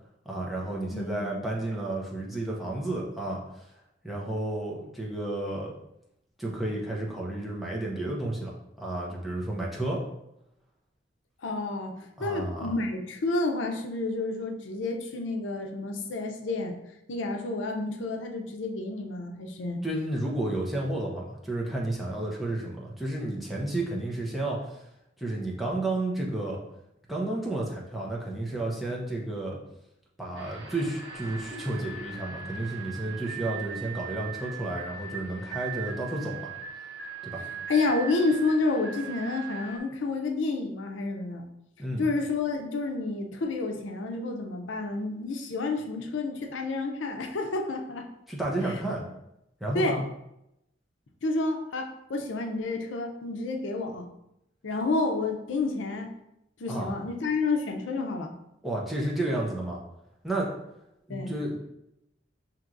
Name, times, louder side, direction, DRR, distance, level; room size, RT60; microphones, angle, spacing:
voice 1, 0.3-3.7 4.0-5.7 6.4-8.5 8.8-10.0 12.2-12.7 19.8-24.8 25.2-26.6 27.1-29.6 30.2-36.5 37.2-37.4 41.8-42.1 48.3-49.0 49.6-50.0 56.7-56.9 58.6-59.8 60.2-60.5 61.1-61.6, right 1 dB, ahead, -4 dB, 0.7 m, -31 dB
voice 2, 0.9-1.4 11.4-11.9 12.2-16.7 17.1-19.8 37.7-41.5 42.0-48.1 48.6-48.7 49.7-50.0 51.2-54.1 54.6-56.1 56.6-58.3 61.1-61.4, left 3 dB, 85° left, 3 dB, 0.5 m, -30 dB
sound 1, 30.3-39.8, right 6 dB, 85° right, 0.7 m, -40 dB
5.9 x 2.9 x 2.5 m, 0.83 s
head